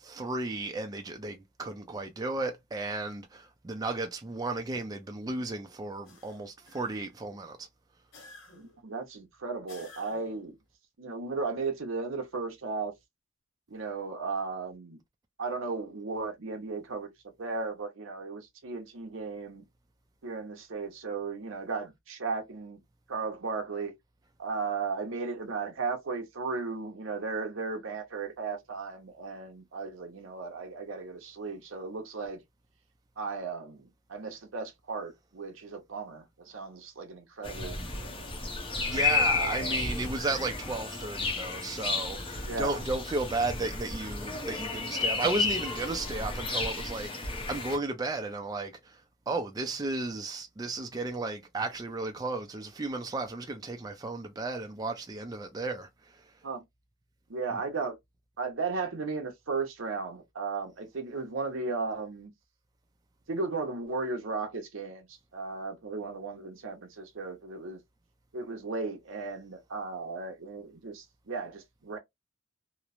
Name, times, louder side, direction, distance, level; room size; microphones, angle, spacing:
voice 1, 0.0-7.7 38.9-49.0 49.3-56.3 57.5-57.6, right 3 dB, 20° right, 0.3 m, -34 dB
sound 1, 6.0-7.3 8.1-8.9 9.7-10.5, left 3 dB, 75° left, 1.3 m, -53 dB
voice 2, 8.5-10.5 11.0-12.9 13.7-15.0 15.4-17.1 17.4-19.6 20.2-22.8 23.1-23.9 24.4-32.4 33.2-38.3 39.3-39.9 42.4-42.8 56.4-56.6 57.3-58.0 58.4-62.3 63.3-67.8 68.3-72.0, right 4 dB, 65° right, 0.8 m, -35 dB
sound 2, 37.4-47.8, left 4 dB, 25° left, 0.7 m, -32 dB
3.0 x 2.0 x 2.4 m
head